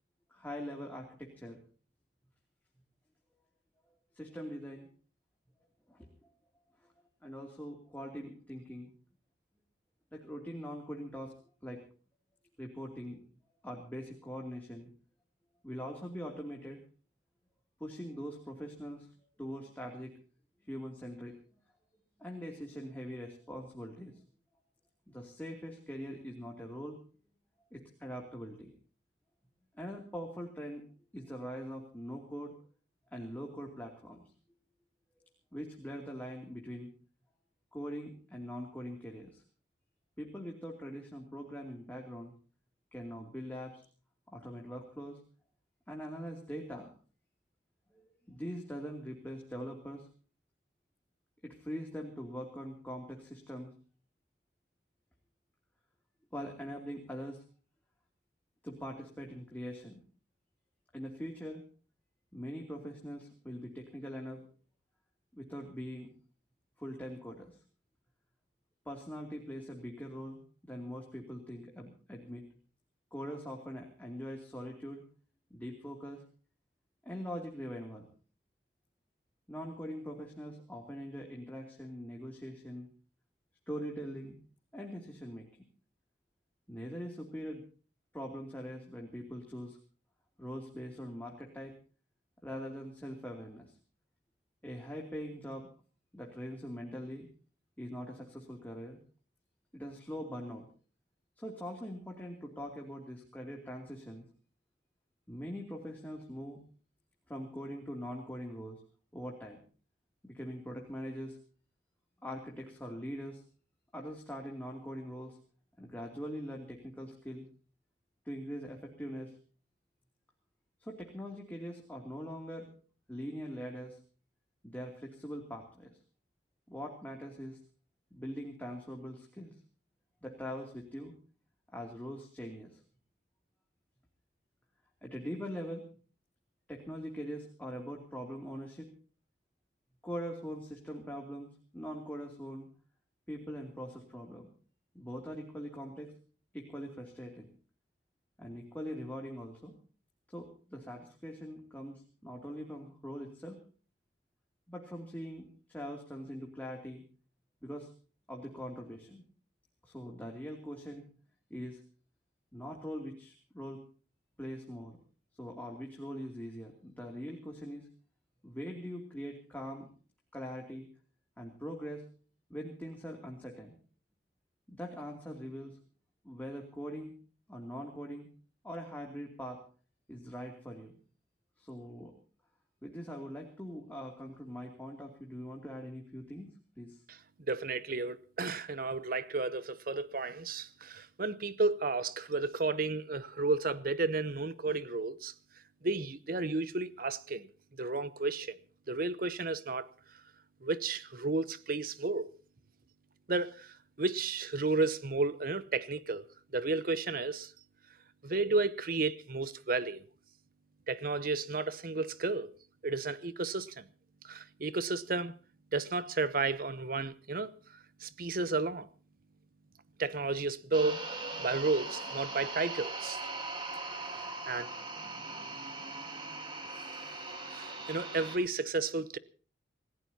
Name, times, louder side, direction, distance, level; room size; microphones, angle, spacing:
voice 1, 0.3-1.6 4.1-4.9 5.9-6.1 7.2-8.9 10.1-11.3 11.6-11.8 12.6-13.2 13.6-14.9 15.6-16.8 17.8-19.1 19.4-20.2 20.6-21.3 22.2-24.1 25.1-27.0 27.7-28.7 29.8-30.8 31.1-32.5 33.1-34.2 35.5-36.9 37.7-39.4 40.2-42.3 42.9-43.8 44.3-45.2 45.9-46.9 47.9-50.1 51.4-53.7 56.3-57.4 58.6-60.0 60.9-61.6 62.3-64.5 65.3-66.1 66.8-67.6 68.8-72.4 73.1-75.0 75.5-76.2 77.0-78.1 79.5-82.9 83.7-84.4 84.7-85.5 86.7-87.6 88.1-89.8 90.4-91.7 92.4-93.7 94.6-95.7 96.1-97.3 97.8-99.0 99.7-100.6 101.4-104.2 105.3-106.6 107.3-108.8 109.1-109.6 110.2-111.4 112.2-113.4 113.9-115.4 115.8-117.5 118.2-119.3 120.8-122.7 123.1-124.0 124.6-126.0 126.7-127.6 128.1-129.5 130.2-131.1 131.7-132.8 135.0-135.8 136.7-138.9 140.0-142.7 143.3-144.5 144.9-146.1 146.5-147.5 148.4-149.7 150.3-153.6 154.7-157.0 157.6-157.9 158.3-159.2 159.8-161.0 161.5-161.8 162.5-163.8 164.4-165.0 165.4-167.9 168.4-169.9 170.3-170.9 171.4-172.0 172.5-173.7 174.7-175.8 176.2-177.1 177.5-178.3 178.6-179.6 180.1-180.9 181.6-182.1 182.8-187.0, equal, 10° left, 2.8 m, -42 dB
voice 2, 187.5-195.3 195.8-197.5 197.8-198.6 198.9-199.9 200.6-202.3 203.3-206.2 206.5-207.5 208.2-210.0 210.9-212.5 212.8-213.8 214.2-215.3 215.7-217.5 218.0-218.9 220.0-221.1 221.3-223.2 224.5-224.7 227.5-229.2, right 3 dB, 50° right, 0.9 m, -32 dB
sound 1, 220.7-228.4, right 3 dB, 25° right, 4.1 m, -40 dB
28.0 x 16.0 x 2.9 m
head